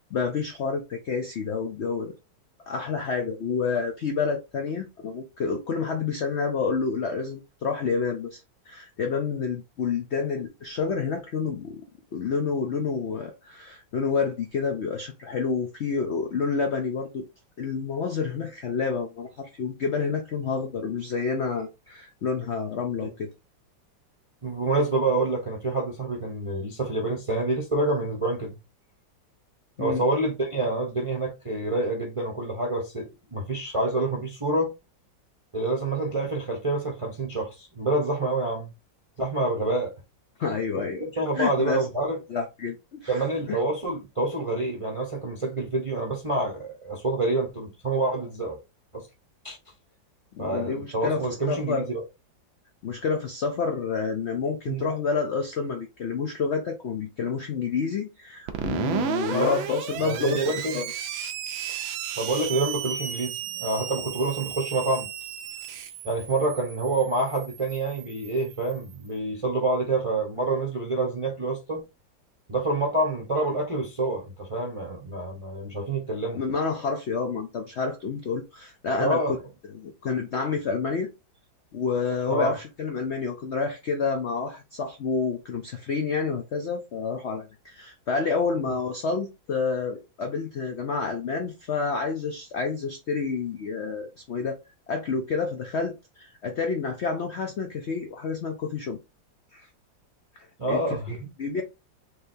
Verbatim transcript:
مفيش حوار التكاسي ده والجو ده. احلى حاجه. وفي بلد تانية انا ممكن كل ما حد بيسالني عنها بقول له لا لازم تروح اليابان بس. اليابان من البلدان ال- الشجر هناك لونه لونه لونه لونه وردي كده بيبقى شكله حلو، وفي لون لبني برضو. المناظر هناك خلابه بمعنى حرفي، والجبال هناك لونها اخضر مش زينا لونها رمله وكده. بالمناسبة بقى أقول لك، أنا في حد صاحبي كان لسه في اليابان السنة دي، لسه راجع من أسبوعين كده. هو مم. صور لي الدنيا الدنيا هناك رايقة جدا وكل حاجة، بس مفيش، عايز أقول لك مفيش صورة اللي لازم مثلا تلاقي في الخلفية مثلا خمسين شخص. بلد زحمة أوي يا عم، زحمة بغباء، ايوه ايوه. شبه بعض بقى وأنت ناس عارف. لا جدا. كمان التواصل التواصل غريب، يعني مثلا كان مسجل فيديو أنا بسمع أصوات غريبة، أنتوا بتفهموا بعض إزاي أصلا؟ ما دي مشكله فالتواصل في ما بيتكلموش إنجليزي السفر. بقى. مشكلة في السفر آه، إن ممكن تروح بلد أصلا ما بيتكلموش لغتك وما بيتكلموش إنجليزي، وتحاول أه، تتواصل بقى زي بلغتهم اليابان كده. خالص. طب بقول لك اليابان ما بيتكلموش إنجليزي، يعني حتى كنت بقول مثلا بتخش مطعم، يعني في مرة كان هو معاه حد تاني يعني بي إيه فاهم بيصلوا بعض كده، فمرة نزلوا بالليل عايزين ياكلوا يا اسطى، دخلوا المطعم طلبوا الأكل بالصور، أنت فاهم، ما ما ما مش عارفين يتكلموا. بمعنى حرفي اه، ما أنت مش عارف تقوم تقول. لا أنا كنت، اه. كان ابن عمي في ألمانيا وهو بيعرفش اه. يتكلم ألماني، وكان رايح كده مع واحد صاحبه وكانوا مسافرين يعني وهكذا، فراحوا على هناك. فقال لي أول ما وصلت آه، قابلت جماعة ألمان، فعايز أش... عايز أشتري آه، اسمه إيه ده أكل وكده. فدخلت أتاري إن في عندهم حاجة اسمها كافيه وحاجة اسمها كوفي شوب. اه. الكافيه بيبيع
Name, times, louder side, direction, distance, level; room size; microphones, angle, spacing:
voice 1, 0.1-2.1 2.7-11.8 12.1-17.2 17.6-23.3 29.8-30.0 40.4-41.0 41.4-41.9 42.3-43.6 50.3-51.9 52.8-60.8 76.3-79.2 79.7-81.1 81.7-94.6 94.9-99.0 99.5-99.7 100.3-101.6, left 5 dB, 85° left, 0.6 m, -29 dB
voice 2, 24.4-28.5 29.8-34.7 35.5-38.7 39.2-39.9 41.0-42.2 43.1-48.6 48.9-49.1 49.4-49.6 50.4-52.0 54.7-54.9 59.3-59.6 60.0-60.8 62.2-65.1 66.0-71.8 72.5-76.4 79.0-79.4 82.3-82.5 100.6-101.3, right 2 dB, 30° right, 0.6 m, -27 dB
Screech, 58.5-68.9, right 9 dB, 90° right, 1.4 m, -34 dB
4.6 x 3.3 x 2.6 m
omnidirectional pair, 2.0 m